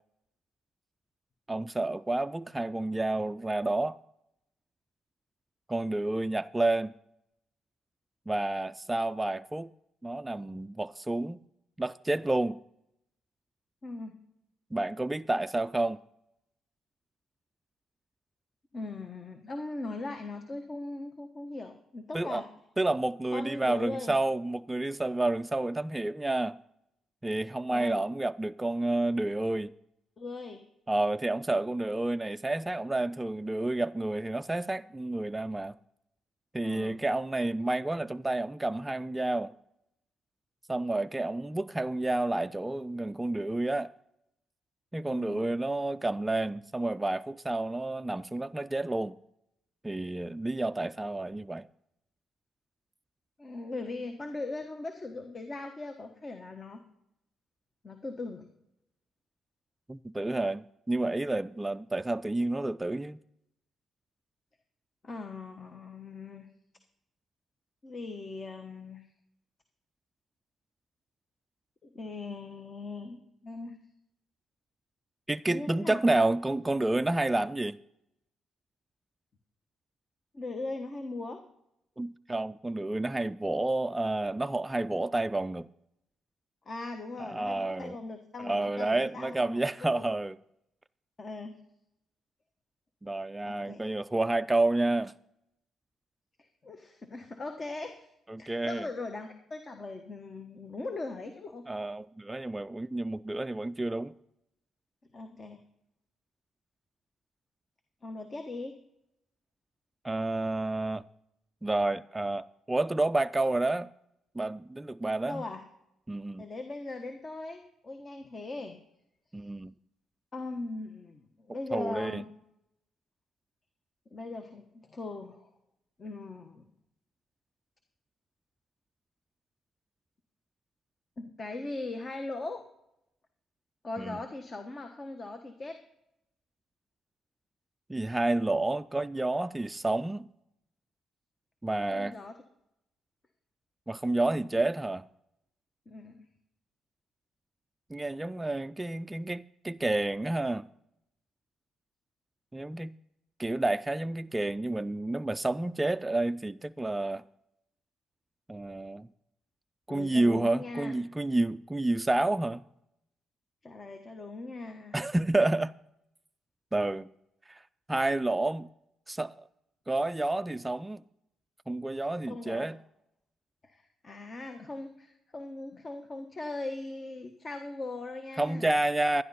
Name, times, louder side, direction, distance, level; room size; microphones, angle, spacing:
voice 1, 1.5-4.0 5.7-6.9 8.3-9.7 10.0-11.4 11.8-12.6 14.7-16.0 22.1-22.4 22.8-26.6 27.2-29.7 30.9-35.7 36.5-39.5 40.7-43.9 44.9-49.2 49.8-51.6 59.9-63.2 75.3-77.8 82.0-85.7 87.2-88.0 88.4-90.4 93.0-95.1 98.3-98.9 101.7-104.1 110.0-111.0 111.6-113.9 114.4-115.4 116.1-116.4 119.3-119.7 121.7-122.2 134.0-134.2 137.9-140.3 141.6-142.2 143.9-145.0 147.9-150.7 152.5-152.9 153.4-157.2 158.5-159.1 159.9-162.6 164.9-165.7 166.7-167.1 167.5-167.6 167.9-168.7 169.1-169.4 169.9-171.0 171.7-172.8 178.4-179.2, right 2 dB, 15° right, 0.3 m, -30 dB
voice 2, 13.8-14.1 18.7-22.5 23.3-24.2 27.7-28.0 30.2-30.6 36.6-37.0 45.1-45.4 53.4-56.8 57.8-58.4 65.0-66.5 67.8-69.1 71.8-73.8 75.5-76.0 80.3-81.4 86.6-90.0 91.2-91.6 93.4-93.9 96.4-98.1 98.4-101.7 105.1-105.6 108.0-108.8 115.3-115.6 116.4-118.8 120.3-122.2 124.1-125.5 126.0-126.7 131.2-132.6 133.8-135.8 141.9-142.3 145.9-146.2 159.9-160.9 163.6-165.0 172.3-172.7 173.6-178.7, left 2 dB, 35° left, 1.2 m, -40 dB
12.0 x 11.0 x 4.2 m
cardioid pair, 90°, 0 cm